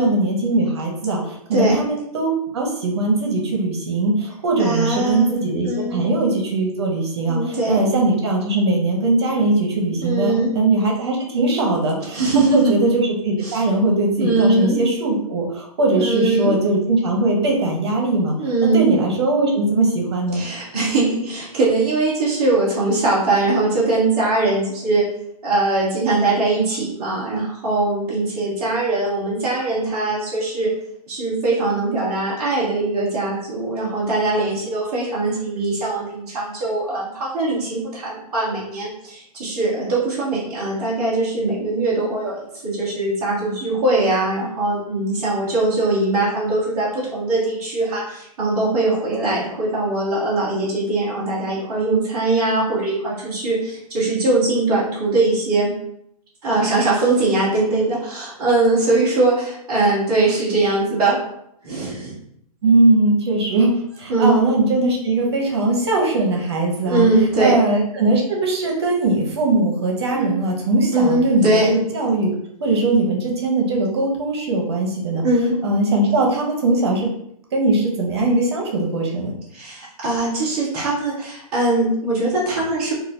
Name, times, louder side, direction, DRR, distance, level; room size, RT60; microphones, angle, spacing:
voice 1, 0.0-18.3 18.6-20.4 62.6-63.7 64.0-67.1 67.4-72.3 72.6-75.2 75.6-77.1 77.5-79.3, right 2 dB, 45° right, 0 dB, 0.7 m, -20 dB
voice 2, 4.6-6.0 7.3-7.8 10.0-10.5 12.1-12.7 13.4-13.6 14.2-14.9 15.9-16.6 18.4-18.8 20.3-25.0 25.4-30.7 31.1-55.7 56.4-61.2 61.6-62.2 64.1-64.3 66.8-67.6 70.1-70.4 70.9-71.7 75.1-75.6 79.5-82.9, right 2 dB, 5° right, -13 dB, 0.4 m, -21 dB
2.6 x 2.3 x 3.2 m, 0.73 s
hypercardioid pair, 175°, 19 cm